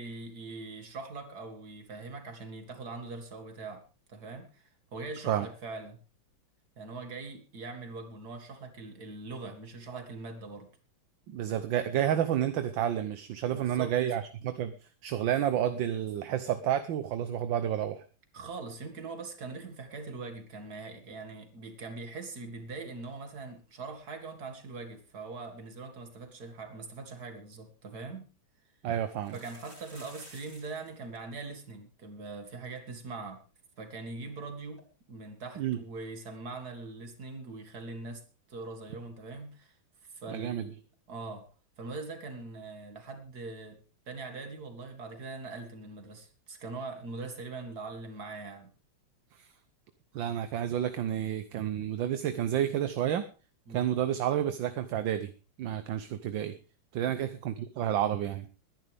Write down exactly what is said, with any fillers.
ي- يشرح لك او يفهمك عشان تاخد عنده درس او بتاع، انت فاهم؟ هو جاي يشرح لك فاهم. فعلا. يعني هو جاي يعمل واجبه ان هو يشرح لك ال- اللغة، مش يشرح لك المادة برضه. بالظبط، جاي, جاي هدفه ان انت تتعلم، مش مش هدفه ان انا جاي بالظبط. عشان خاطر شغلانه بقضي الحصه بتاعتي وخلاص باخد بعضي بروح. خالص. يمكن هو بس كان رخم في حكاية الواجب، كان ما يعني بي كان بيحس بيتضايق ان هو مثلا شرح حاجة وانت ما عملتش الواجب، فهو بالنسبة له انت ما استفدتش حاجة، ما استفدتش حاجة بالظبط، انت فاهم؟ ايوه فاهم. فكان حتى في الاب ستريم ده يعني كان بيعديها listening، كان بقى في حاجات نسمعها، فكان يجيب راديو من تحت امم. ويسمعنا الليسننج ويخلي الناس تقرا زيهم، انت فاهم؟ ده جامد. فال اه فالمدرس ده كان آه، لحد تاني اعدادي. والله بعد كده انا نقلت من المدرسه، بس كان هو المدرس تقريبا اللي علم معايا يعني. لا انا كان عايز اقول لك ان كان مدرس اللي كان زي كده شويه، كان مم. مدرس عربي، بس ده كان في اعدادي ما كانش في ابتدائي. ابتدائي انا كده كنت بكره العربي يعني.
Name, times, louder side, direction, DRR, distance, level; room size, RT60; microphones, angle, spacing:
voice 1, 0.0-3.8 4.1-6.0 6.8-10.7 13.5-13.9 18.3-28.3 29.3-33.4 33.8-34.8 35.1-38.2 38.5-39.8 40.1-40.7 41.1-41.5 41.8-43.8 44.1-48.7 53.7-53.9, right 3 dB, 50° right, 6 dB, 2.6 m, -42 dB
voice 2, 11.3-14.7 15.0-18.0 28.8-29.4 35.6-35.8 40.3-40.7 49.4-49.5 50.1-53.2 53.7-55.3 55.6-56.5 56.9-58.5, right 10 dB, 70° right, 10 dB, 1.5 m, -30 dB
sound 1, 27.5-27.6 27.9-28.0 29.1-30.9 31.2-31.3 31.4-31.7 32.3-32.4 32.6-32.7 34.8-34.9, right 1 dB, 25° right, 3.5 m, -52 dB
21.0 x 11.0 x 3.5 m, 0.34 s
omnidirectional pair, 2.3 m